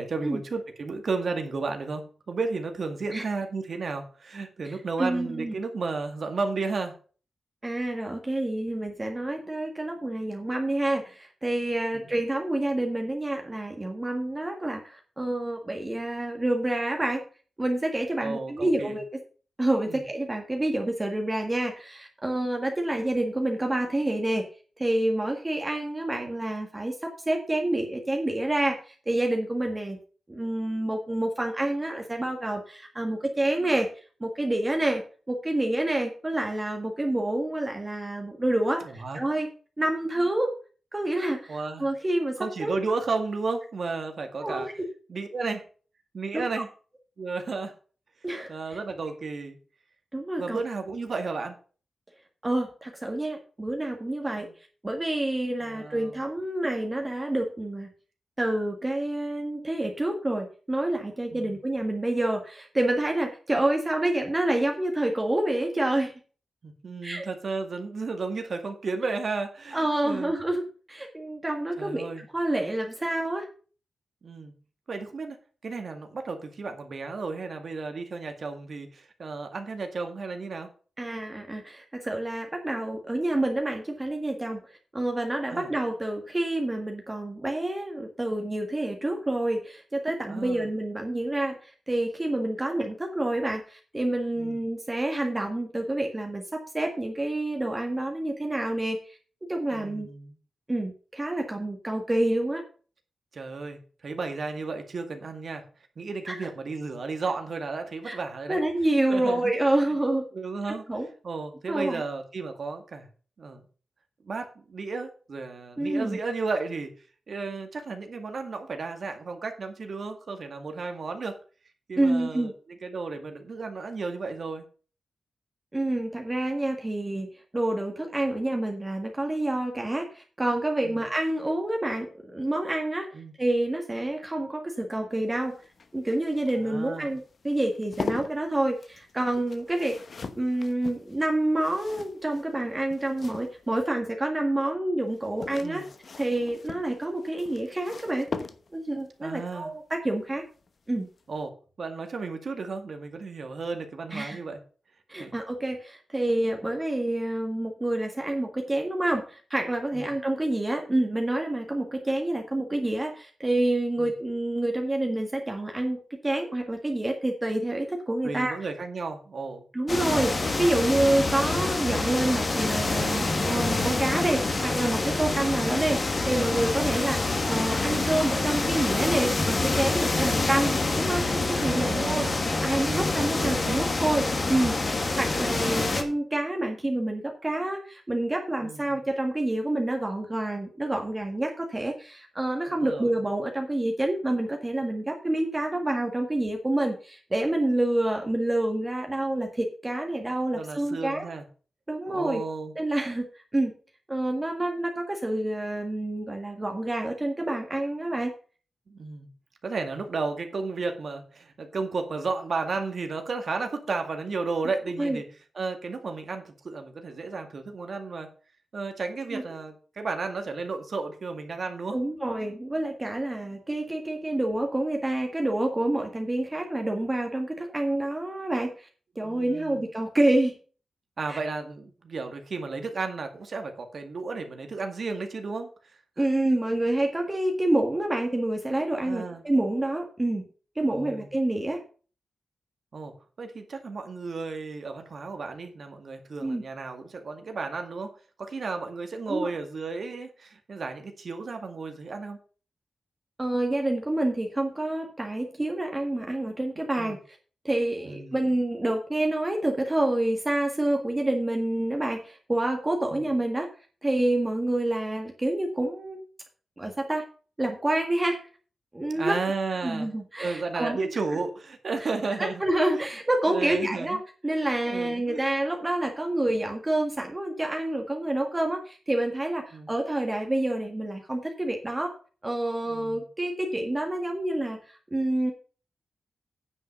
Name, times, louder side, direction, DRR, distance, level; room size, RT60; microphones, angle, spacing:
voice 1, 0.0-7.0 11.9-12.0 18.2-19.0 19.9-20.0 38.8-39.2 41.5-41.9 42.4-44.7 45.1-45.6 46.1-46.7 47.2-47.7 48.5-49.6 50.4-51.6 54.4-54.5 55.6-56.2 61.3-61.6 66.6-70.3 71.8-72.2 74.2-74.5 74.9-75.4 75.6-80.7 85.5-85.7 90.3-90.7 94.4-94.6 99.7-100.4 103.3-105.7 106.0-108.6 109.1-109.5 110.3-110.8 111.2-113.1 113.4-113.6 114.2-116.9 117.3-121.4 121.9-124.6 130.8-131.0 133.1-133.3 136.6-137.2 145.6-145.9 149.2-149.7 151.3-151.5 151.8-154.6 155.2-155.3 159.9-160.1 164.0-164.1 168.2-169.6 181.6-182.5 183.3-184.0 188.6-189.0 192.7-193.1 200.5-201.4 202.1-202.7 208.9-209.3 209.6-215.2 215.6-218.3 218.7-222.0 229.2-229.8 231.2-235.7 239.0-239.4 240.9-241.3 242.9-248.1 248.4-252.4 257.0-257.2 258.0-258.4 263.1-263.3 269.1-270.1 270.4-272.6 273.5-274.2 274.9-275.5 279.7-279.9 282.9-283.2, right 4 dB, 65° right, 5 dB, 1.9 m, -33 dB
voice 2, 5.0-5.5 7.6-17.2 17.6-19.0 19.6-24.5 24.8-30.0 30.3-35.0 35.3-39.5 39.8-40.5 40.9-42.7 44.4-44.7 46.3-46.6 48.2-48.8 50.1-50.6 52.4-54.5 54.8-57.9 58.4-66.1 67.0-67.2 69.7-73.5 81.0-84.6 84.9-99.2 99.5-100.1 100.7-102.6 106.3-106.5 108.1-108.2 108.5-110.3 110.9-111.1 111.7-112.0 115.8-116.2 122.0-122.5 125.7-127.3 127.5-133.1 133.4-135.6 135.9-140.0 140.4-145.8 146.2-148.3 148.7-150.4 150.9-151.1 154.1-154.4 155.1-168.6 169.7-170.3 170.6-182.3 182.6-201.3 201.9-202.4 202.8-203.7 204.1-208.3 215.0-215.2 219.3-219.4 221.9-228.9 229.2-230.6 231.3-231.4 236.2-240.4 240.8-241.8 246.4-246.6 249.3-249.5 253.4-257.2 257.6-263.7 264.0-266.2 266.8-267.3 267.6-268.5 268.9-269.4 269.8-271.0 272.0-272.1 272.4-274.2 274.4-282.1 282.4-285.5, right 1 dB, 25° right, 2 dB, 1.8 m, -28 dB
sound 1, 135.1-143.9 145.1-149.0 150.6-150.9 151.2-151.3, left 4 dB, 60° left, 1.0 m, -40 dB
sound 2, 169.9-186.0, left 3 dB, 45° left, 1.9 m, -27 dB
9.6 x 5.5 x 6.7 m, 0.40 s
cardioid pair, 70°, 0 cm